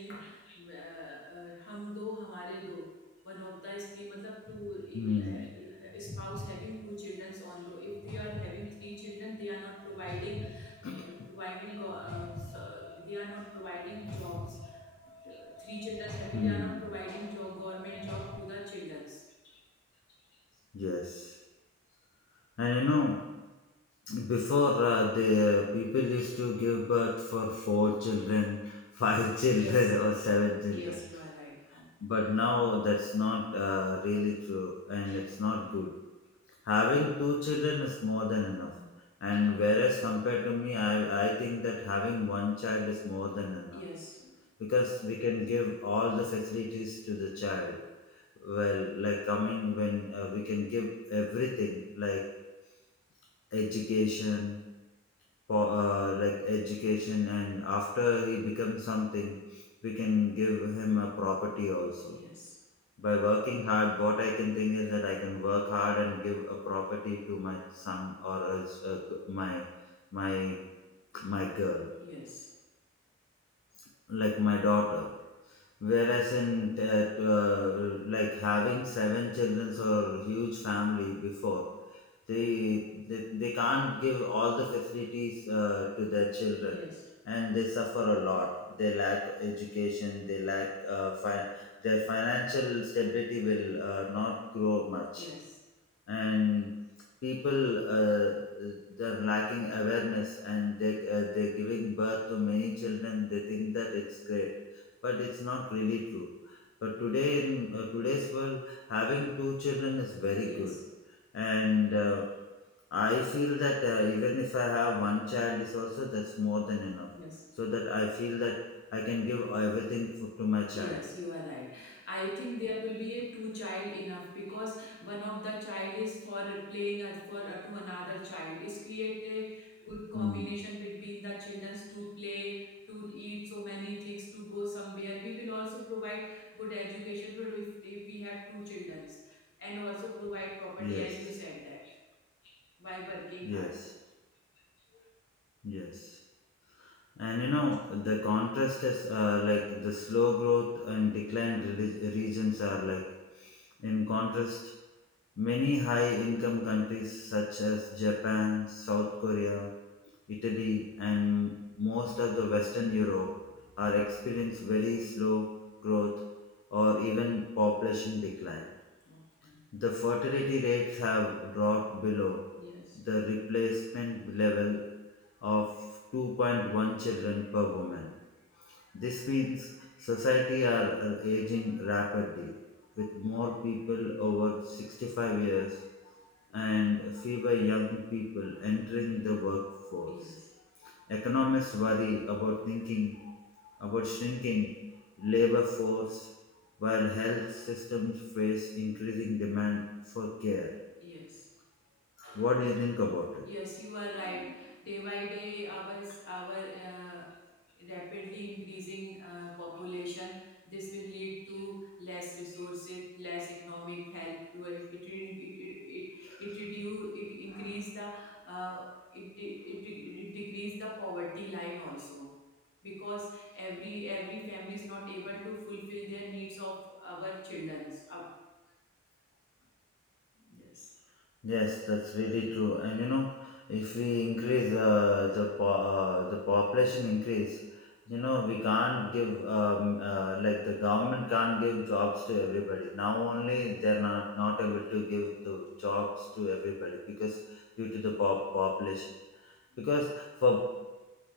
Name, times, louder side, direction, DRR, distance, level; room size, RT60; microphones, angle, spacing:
voice 1, 0.0-2.9 3.2-14.8 15.2-19.2 29.5-29.8 30.7-31.8 35.0-35.3 38.6-38.8 39.3-39.5 43.7-44.4 62.1-62.6 72.0-72.5 86.6-87.0 95.1-95.6 110.4-110.8 117.1-117.4 120.7-141.8 142.8-143.7 144.9-145.0 169.1-169.6 172.6-173.0 190.1-190.5 201.0-201.5 202.2-202.5 203.4-207.3 207.8-222.3 222.8-228.3 230.4-230.9, left 1 dB, 60° left, -4 dB, 0.9 m, -41 dB
sound 1, 4.5-4.9 5.8-18.4, left 1 dB, 25° left, 0.8 m, -45 dB
voice 2, 4.9-5.5 10.8-11.0 14.1-14.2 16.3-17.0 20.7-21.3 22.6-23.2 24.1-31.0 31.7-35.9 36.6-38.7 39.2-43.8 44.6-47.8 48.4-52.2 53.5-54.6 55.5-62.2 63.0-69.6 70.1-70.6 71.1-71.9 74.1-75.1 75.5-82.0 82.3-86.8 87.3-95.3 96.1-96.7 97.2-104.5 105.0-110.8 111.3-112.3 112.9-117.1 117.5-118.6 118.9-121.0 130.1-130.6 133.9-134.0 134.8-134.9 140.8-141.1 143.4-143.9 145.6-146.2 146.8-153.0 153.4-154.6 155.4-159.7 160.3-163.3 163.8-165.5 165.8-166.2 166.7-168.7 169.7-172.4 173.0-174.8 175.4-175.9 176.1-178.1 178.6-179.7 180.0-182.5 183.0-185.8 186.1-186.2 186.5-189.6 189.9-190.4 190.8-193.4 193.8-194.7 195.2-196.3 196.8-199.9 200.1-200.7 202.4-203.5 216.2-216.5 231.4-249.1 249.4-249.5 249.8-250.6, left 4 dB, 75° left, 1 dB, 0.3 m, -30 dB
3.2 x 2.8 x 3.0 m, 1.1 s
head